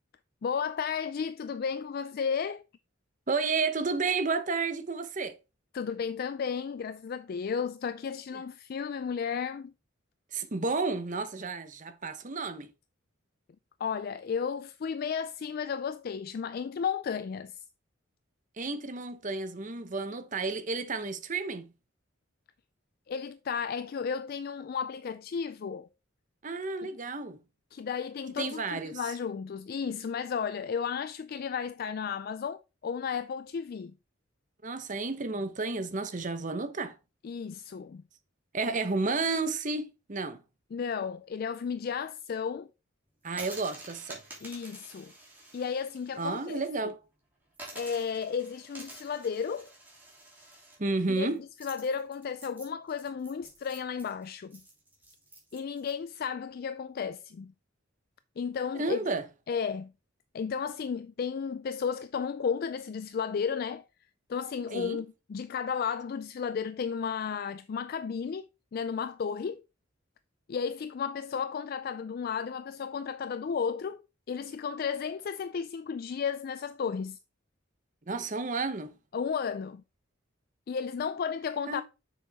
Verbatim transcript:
Boa tarde, tudo bem com você? Oiê, tudo bem? Boa tarde com você. Tudo bem também, graças a Deus. Tô aqui assistindo um filme, mulher. S- Bom, nossa, já já passa o nome. Olha, eu fui meio assim, mas eu gostei. Chama Entre Montanhas. Entre Montanhas, hum, vou anotar. Ele, ele tá no streaming? Ele tá, é que eu, eu tenho um, um aplicativo Ah, legal. que daí tem Que tem todos os filmes lá vários. juntos. Isso, mas olha, eu acho que ele vai estar na Amazon ou na Apple T V. Nossa, Entre Montanhas, nossa, já vou anotar. Isso. É, é romance? Não. Não, ele é um filme de ação. Ah, eu gosto dessa. Isso. E aí, assim, o que Ó, que acontece? legal. É, existe um desfiladeiro. E nesse Uhum. desfiladeiro acontece alguma coisa muito estranha lá embaixo. E ninguém sabe o que que acontece. Então, e- Caramba. é. Então, assim, tem pessoas que tomam conta desse desfiladeiro, né? Então, assim, um, Sim. de cada lado do desfiladeiro tem uma, tipo, uma cabine, né, numa torre. E aí fica uma pessoa contratada de um lado e uma pessoa contratada do outro. E eles ficam trezentos e e sessenta e cinco dias nessas torres. Nossa, um ano. Um ano. E eles não podem ter Ah, contato.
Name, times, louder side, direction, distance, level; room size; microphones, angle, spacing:
voice 1, 0.4-2.6 5.7-9.7 13.8-17.6 23.1-25.9 26.8-26.9 27.7-33.9 37.2-38.0 40.7-42.7 44.4-45.1 45.5-46.6 47.7-49.7 51.2-51.3 51.6-54.6 55.5-57.5 58.4-59.0 59.5-59.9 60.3-63.8 64.3-68.4 68.7-69.6 70.5-74.0 74.3-77.2 79.1-79.8 80.7-81.8, left 6 dB, 50° left, 0.3 m, -33 dB
voice 2, 3.3-5.4 10.3-12.7 18.6-21.7 26.4-27.4 28.4-29.2 34.6-37.0 38.5-40.4 43.2-44.2 46.2-47.0 50.8-51.4 58.8-59.2 64.7-65.0 78.1-78.9 81.7-81.8, right 3 dB, 40° right, 0.9 m, -31 dB
sound 1, 43.2-46.7 47.0-47.1 47.5-55.9, right 2 dB, 10° right, 2.7 m, -49 dB
6.8 x 6.3 x 3.5 m
head